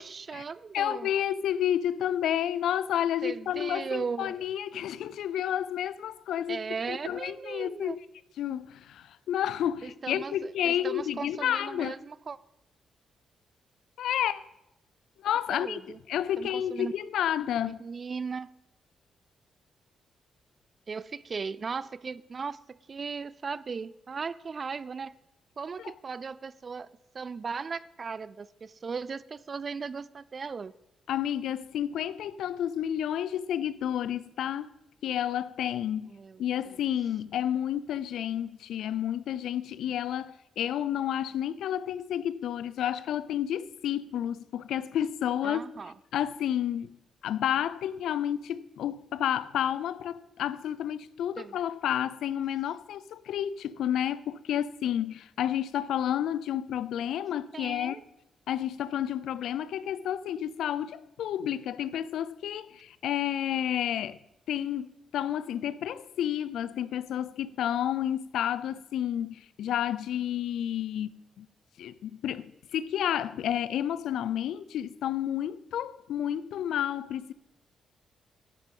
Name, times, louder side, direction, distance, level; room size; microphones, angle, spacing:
voice 1, 0.0-1.1 3.2-4.4 6.5-8.0 9.8-12.4 15.5-16.0 16.4-16.9 17.6-18.5 20.9-25.1 25.6-26.9 27.1-30.7 36.1-36.8 45.4-45.9 51.4-51.6 57.5-58.0, right 5 dB, 35° right, 0.3 m, -37 dB
voice 2, 0.7-6.6 6.9-8.0 8.4-11.9 14.0-14.4 15.2-15.8 16.1-17.8 25.8-25.9 31.1-34.7 35.0-36.1 36.4-45.6 46.1-47.0 47.2-58.0 58.5-64.2 64.5-64.9 65.1-71.1 71.4-71.5 71.8-77.3, left 10 dB, 85° left, 0.4 m, -30 dB
11.0 x 9.7 x 5.4 m
cardioid pair, 150°, 0 cm